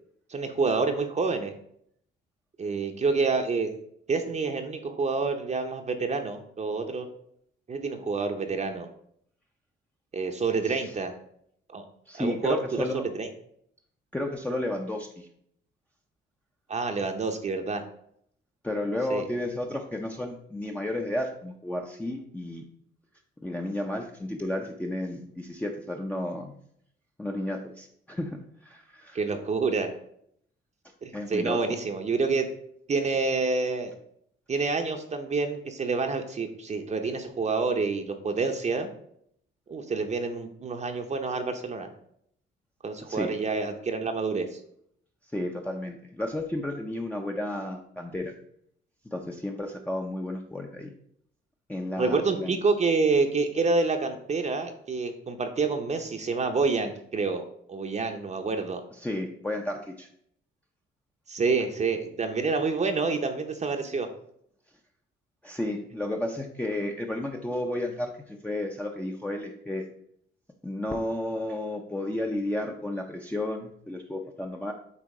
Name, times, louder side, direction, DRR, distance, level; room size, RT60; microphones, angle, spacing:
voice 1, 0.3-1.5 2.6-3.7 4.1-7.1 7.7-8.9 10.1-11.1 11.7-11.8 12.1-12.8 13.1-13.3 16.7-17.8 19.1-19.2 29.1-29.9 31.0-32.5 32.9-33.9 34.5-38.9 39.7-41.9 42.8-44.6 52.0-57.4 57.7-58.8 61.3-64.1, right 4 dB, 35° right, 4 dB, 0.7 m, -28 dB
voice 2, 12.1-13.1 14.1-15.3 18.6-22.6 23.4-26.5 27.2-29.2 31.1-31.7 43.0-43.3 45.3-48.3 49.0-50.9 51.7-52.6 59.0-60.1 65.4-69.9 70.6-74.7, left 1 dB, 5° left, 1 dB, 0.6 m, -32 dB
8.2 x 2.8 x 4.8 m, 0.69 s
cardioid pair, 90°, 20 cm